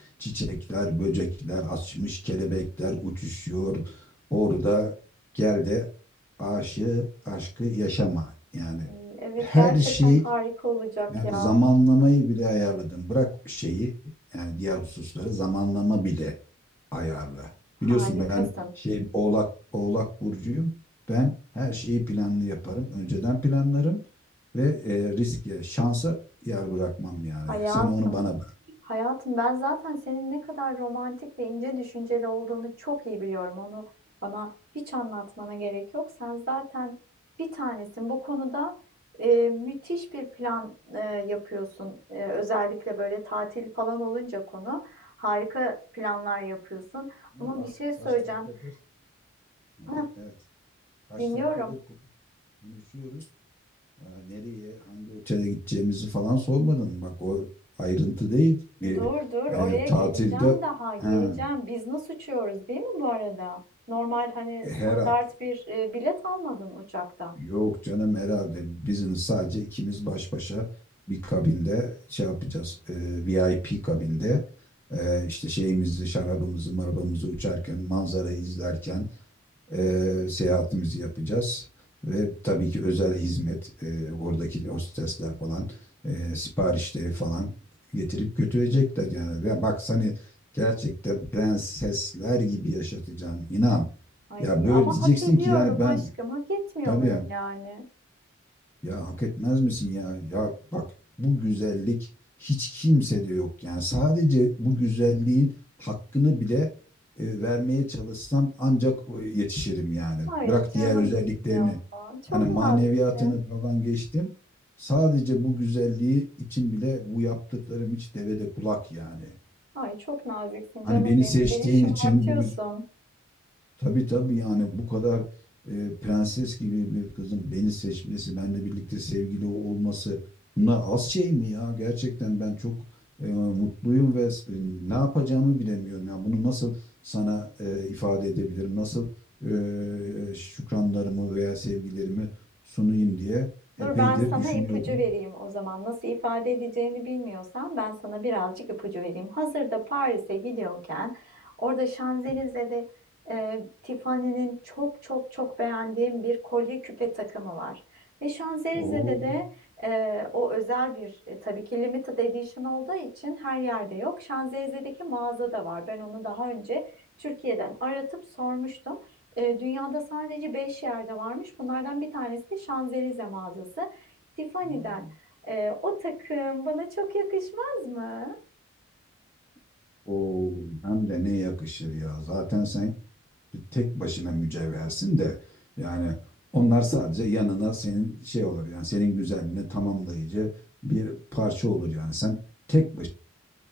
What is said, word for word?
Çiçekler, böcekler açmış, kelebekler uçuşuyor. Orada gel de aşığı, aşkı yaşama. Yani Ay, evet, her gerçekten şey, harika olacak yani ya. zamanlamayı bile ayarladım. Bırak şeyi, yani diğer hususları, zamanlama bile ayarla. Biliyorsun ben Harikasın. şey Oğlak Oğlak burcuyum. Ben her şeyi planlı yaparım. Önceden planlarım ve e, riske, şansa yer bırakmam yani. Sen onu Hayatım. bana bırak. Hayatım, ben zaten senin ne kadar romantik ve ince düşünceli olduğunu çok iyi biliyorum. Onu bana hiç anlatmana gerek yok. Sen zaten bir tanesin. Bu konuda e, müthiş bir plan e, yapıyorsun. E, özellikle böyle tatil falan olunca konu harika planlar yapıyorsun. Ama bir Valla şey kaç söyleyeceğim. dakikadır? Hı, Heh, evet. Kaç dinliyorum. dakikadır konuşuyoruz. Aa, nereye, hangi otele gideceğimizi falan sormadın. Bak o ayrıntı değil. Bir Dur dur, e, oraya geleceğim, tatilde daha ha, geleceğim. Biz nasıl uçuyoruz değil mi bu arada? Normal hani her standart bir e, bilet almadın uçaktan. yok canım, herhalde bizim sadece ikimiz baş başa bir kabinde şey yapacağız. E, V I P kabinde e, işte şeyimizi, şarabımızı, marabamızı uçarken, manzarayı izlerken e, seyahatimizi yapacağız. Ve tabii ki özel hizmet, e, oradaki hostesler falan e, siparişleri falan getirip götürecekler yani. Ve bak hani gerçekten prensesler gibi yaşatacağım, inan. Ya Ay böyle ama hak diyeceksin ki yani ediyorum ben aşkım, hak etmiyor tabii muyum yani? ya hak etmez misin ya? Ya bak, bu güzellik hiç kimsede yok. Yani sadece bu güzelliğin hakkını bile e, vermeye çalışsam ancak yetişirim yani. Ay Bırak diğer canım benim özelliklerini. ya. Hani Çok naziksin. maneviyatını falan geçtim. Sadece bu güzelliği için bile bu yaptıklarım hiç devede kulak yani. Ay çok naziksin Hani canım beni benim. Beni seçtiğin için bu güz- şımartıyorsun. tabii tabii yani bu kadar e, prenses gibi bir kızın beni seçmesi, benimle birlikte sevgili olması, bunlar az şey mi ya? Gerçekten ben çok e, mutluyum ve e, ne yapacağımı bilemiyorum. Yani bunu nasıl sana e, ifade edebilirim? Nasıl e, şükranlarımı veya sevgilerimi sunayım diye Dur, ben epeydir sana ipucu düşünüyordum. vereyim o zaman. Nasıl ifade edeceğini bilmiyorsan ben sana birazcık ipucu vereyim. Hazırda Paris'e gidiyorken orada Şanzelize'de e, Tiffany'nin çok çok çok beğendiğim bir kolye küpe takımı var. Ve Şanzelize'de Oo, de e, o özel bir e, tabii ki limited edition olduğu için her yerde yok. Şanzelize'deki mağazada var. Ben onu daha önce Türkiye'den aratıp sormuştum. E, dünyada sadece beş yerde varmış. Bunlardan bir tanesi de Şanzelize mağazası. Tiffany'den. hmm. E, o takım bana çok yakışmaz mı? O hem de ne yakışır ya. Zaten sen tek başına mücevhersin de yani onlar sadece yanına senin şey olur yani, senin güzelliğini tamamlayıcı bir parça olur yani. Sen tek baş,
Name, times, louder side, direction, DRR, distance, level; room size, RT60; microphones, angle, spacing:
voice 1, 0.0-4.0 4.3-4.9 5.3-5.9 6.4-8.9 9.4-10.2 11.1-13.9 14.3-16.3 16.9-17.5 17.8-18.5 18.8-20.7 21.1-24.0 24.5-26.1 26.4-28.4 47.4-47.7 48.0-48.1 49.8-49.9 50.2-50.3 51.1-51.8 52.6-53.2 54.0-57.5 57.8-59.1 59.5-60.6 61.0-61.4 64.6-65.1 67.4-70.7 71.1-74.4 74.9-79.1 79.7-81.6 82.0-85.8 86.0-87.5 87.9-90.3 90.5-93.9 94.4-96.1 96.8-97.2 98.8-100.8 101.2-102.0 102.4-105.5 105.8-106.7 107.2-111.8 112.3-114.3 114.8-116.2 116.5-119.3 120.8-122.5 123.8-125.2 125.6-130.2 130.6-132.7 133.2-136.8 137.0-139.1 139.4-142.3 142.7-143.5 143.8-145.0 158.7-159.4 174.6-174.8 180.1-182.9 183.5-185.3 185.8-186.1 186.5-190.5 190.8-192.4 192.7-193.1, equal, 10° left, -1 dB, 0.7 m, -26 dB
voice 2, 8.8-9.7 10.0-11.6 17.9-18.7 27.5-28.2 28.8-33.9 34.2-37.0 37.4-38.7 39.2-48.5 49.9-50.1 51.2-51.7 58.8-63.6 63.9-67.3 94.3-97.8 110.3-113.4 119.7-122.8 143.8-152.8 153.2-157.8 158.2-159.4 159.8-166.8 167.2-168.1 168.4-169.0 169.4-173.9 174.4-175.1 175.5-178.4, right 1 dB, 45° right, -2 dB, 1.3 m, -30 dB
6.5 x 2.4 x 2.3 m, 0.36 s
head